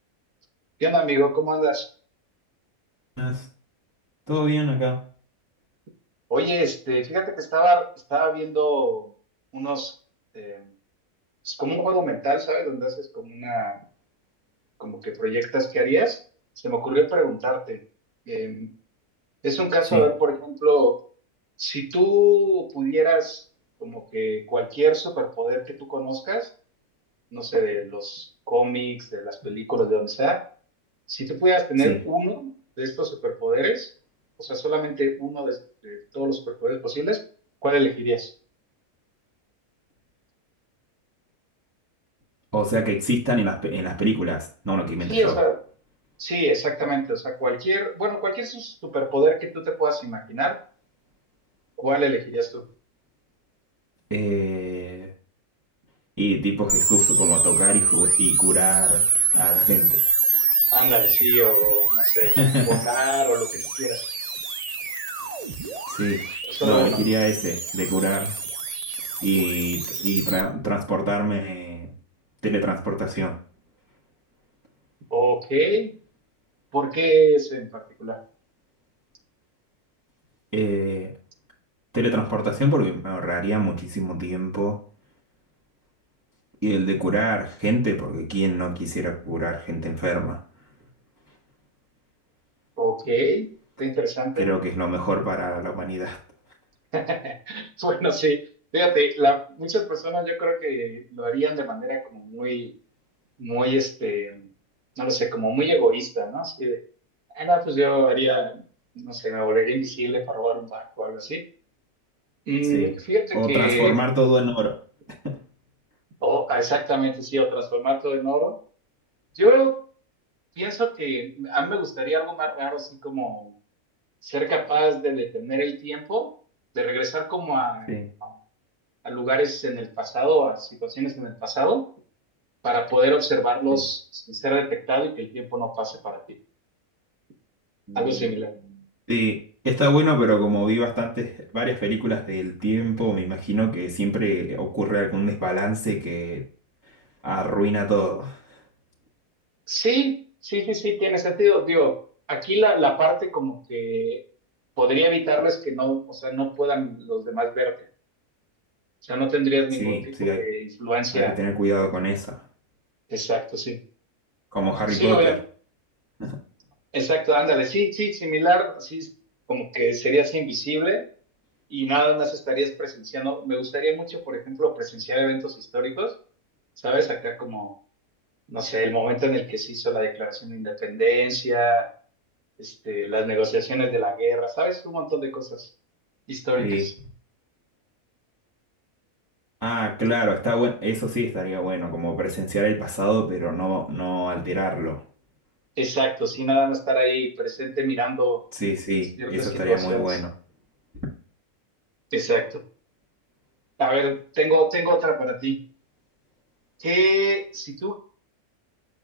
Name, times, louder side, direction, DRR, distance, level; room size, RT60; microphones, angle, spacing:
voice 1, 0.8-1.8 6.3-9.1 9.5-9.9 10.4-10.7 11.4-13.8 14.8-16.2 16.6-17.8 18.3-18.7 19.4-20.9 21.6-23.4 23.8-25.6 25.9-26.5 27.3-30.4 31.1-32.5 32.8-33.9 34.4-35.6 35.8-37.2 37.6-38.3 45.1-45.6 46.2-50.6 51.8-52.6 60.7-62.3 62.7-63.5 63.8-64.1 66.5-67.0 75.1-75.9 76.7-78.2 92.8-93.5 93.8-94.5 96.9-98.4 98.7-102.7 103.4-104.5 105.0-106.8 107.4-108.6 109.0-111.4 112.5-113.9 116.2-118.5 119.4-119.8 120.6-123.5 124.2-126.3 126.8-127.9 128.2-128.3 129.0-131.8 132.6-136.2 138.0-138.5 149.7-150.2 150.4-151.9 152.3-154.2 154.8-157.7 159.1-161.4 163.1-163.8 164.9-165.4 166.9-169.1 169.5-171.0 171.7-176.1 176.8-177.7 178.5-181.9 182.6-185.7 186.3-186.9 195.8-198.4 199.2-200.2 202.1-202.6 203.8-205.6 206.8-207.9, right 1 dB, 75° right, 2 dB, 2.0 m, -23 dB
voice 2, 3.2-3.5 4.3-5.1 19.9-20.0 31.8-32.0 42.5-45.4 54.1-55.1 56.2-60.1 62.2-62.8 65.9-66.2 66.6-68.3 69.2-71.9 72.4-73.3 80.5-81.1 81.9-84.8 86.6-90.4 94.4-96.2 112.6-112.9 113.3-114.7 115.2-115.4 127.9-128.0 133.7-133.8 137.9-138.3 138.7-138.8 139.1-139.3 139.6-146.4 147.2-148.4 159.8-160.4 161.1-162.4 164.5-165.3 166.2-166.4 186.6-186.8 189.6-195.0 198.6-200.3, right 1 dB, 15° right, -4 dB, 1.5 m, -24 dB
sound 1, 56.7-70.4, right 5 dB, 55° right, 0.4 m, -22 dB
7.0 x 6.5 x 2.5 m, 0.40 s
omnidirectional pair, 1.6 m